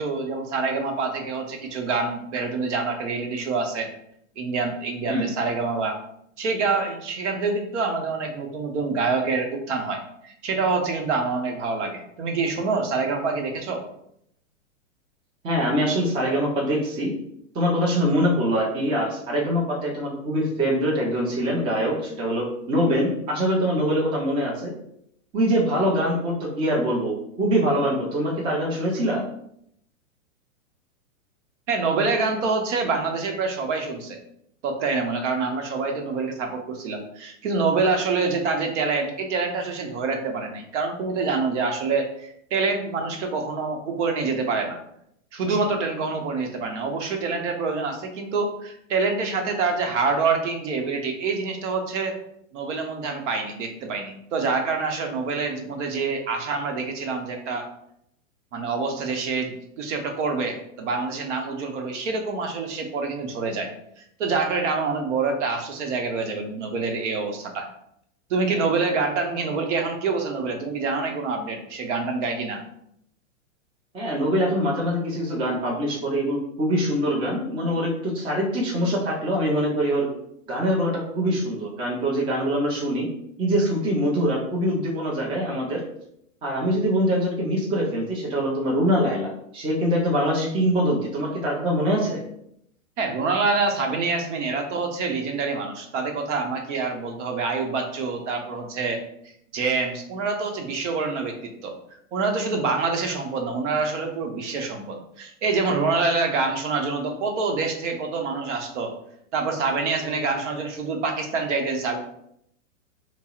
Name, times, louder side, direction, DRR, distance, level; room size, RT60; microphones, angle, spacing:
voice 1, 0.0-3.9 4.4-6.0 6.4-13.8 31.7-34.2 34.6-44.8 45.3-52.1 52.5-57.7 58.5-63.7 64.0-67.7 68.3-72.6 93.0-101.7 102.1-108.9 109.3-112.0, right 4 dB, 60° right, 4 dB, 0.8 m, -26 dB
voice 2, 15.4-17.1 17.5-24.7 25.3-29.2 73.9-80.1 80.5-83.1 83.4-85.8 86.4-92.2, equal, 15° right, -3 dB, 0.5 m, -24 dB
5.3 x 2.0 x 2.4 m, 0.74 s
hypercardioid pair, 130°, 40 cm